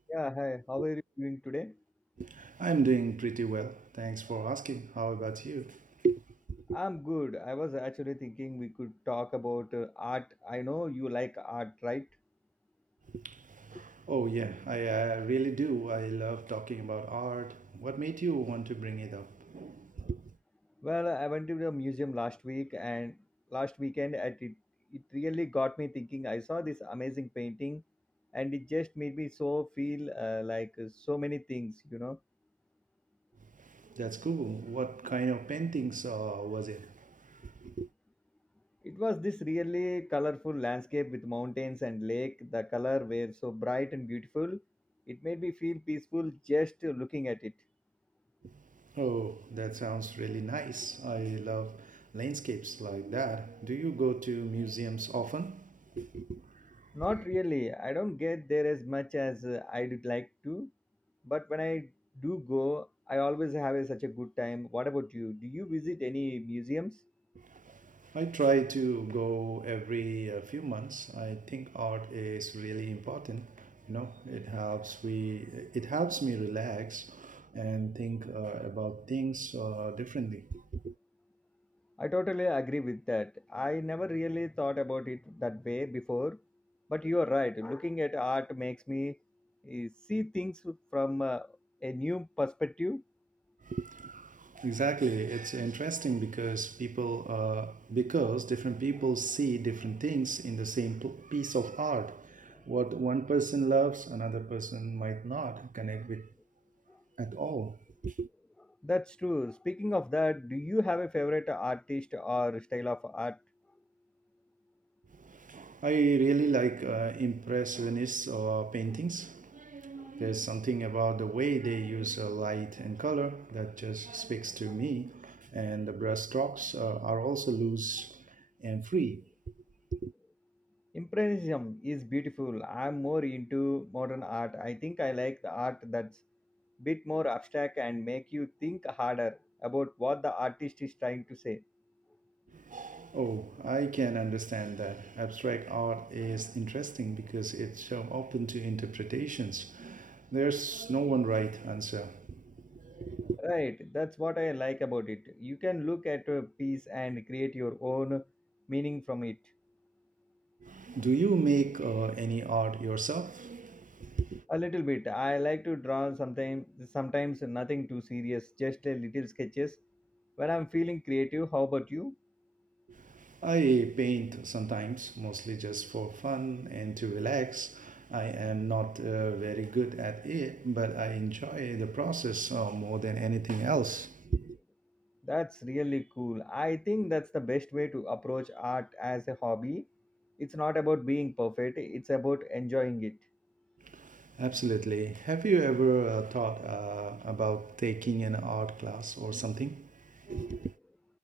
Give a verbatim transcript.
Yeah, hi. How are you doing today? I'm doing pretty well. Thanks for asking. How about you? I'm good. I was actually thinking we could talk about uh, art. I know you like art, right? Oh, yeah, I uh, really do. I love talking about art. What made you want to bring it up? Well, I went to the museum last week and last weekend at it it really got me thinking. I saw this amazing painting and it just made me so feel uh, like uh, so many things, you know. That's cool. What kind of paintings uh, was it? It was this really colorful landscape with mountains and lake. The color were so bright and beautiful. It made me feel peaceful just looking at it. Oh, that sounds really nice. I love landscapes like that. Do you go to museums often? Not really. I don't get there as much as uh, I'd like to. But when I do go, I always have a, such a good time. What about you? Do you visit any museums? I try to go every uh, few months. I think art is really important. You know, it helps we it helps me relax and think uh, about things uh, differently. I totally agree with that. I never really thought about it that way before. But you are right. Looking at art makes me uh, see things from uh, a new perspective. Exactly, it's interesting because people uh, because different people see different things in the same p- piece of art. What one person loves, another person might not connect with at all. That's true. Speaking of that, do you have a favorite artist or style of art? I really like uh, impressionist uh, paintings. There's something about the way they use uh, light and color that just speaks to me, and the brushstrokes uh, are also loose and free. Impressionism is beautiful. I'm more into modern art. I think I like the art that's bit more abstract and make you think harder about what the artist is trying to say. Oh, I can understand that. Abstract art is interesting because it's so open to interpretations. There's no one right answer. Right, that's what I like about it. You can look at a piece and create your own meaning from it. Do you make uh, any art yourself? A little bit. I like to draw sometimes sometimes nothing too serious, just a little sketches when I'm feeling creative. How about you? I paint sometimes, mostly just for fun and to relax. I am not uh, very good at it, but I enjoy the process uh, more than anything else. That's really cool. I think that's the best way to approach art as a hobby. It's not about being perfect, it's about enjoying it. Absolutely. Have you ever uh, thought uh, about taking an art class or something?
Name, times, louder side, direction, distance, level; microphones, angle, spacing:
voice 1, 0.1-1.7 6.7-12.1 20.8-23.2 23.5-24.5 24.9-27.8 28.3-32.2 38.8-44.6 45.1-47.5 56.9-60.7 61.2-61.9 62.2-67.0 82.0-86.4 86.9-89.2 89.6-91.5 91.8-93.0 108.8-113.4 120.0-120.1 130.9-136.2 136.8-141.6 153.4-158.2 158.7-159.4 164.5-169.8 170.4-172.1 185.2-189.8 190.4-193.2, left 2 dB, 5° left, 0.3 m, -33 dB
voice 2, 2.2-6.2 6.5-6.8 13.1-20.3 33.6-37.9 48.4-48.5 48.9-56.8 57.1-57.2 67.5-80.9 93.6-106.3 107.2-107.8 108.0-108.3 115.2-128.3 128.6-129.2 129.9-130.1 142.5-153.4 160.6-164.4 172.9-184.6 193.8-200.7, right 5 dB, 25° right, 1.4 m, -33 dB
cardioid pair, 90°, 30 cm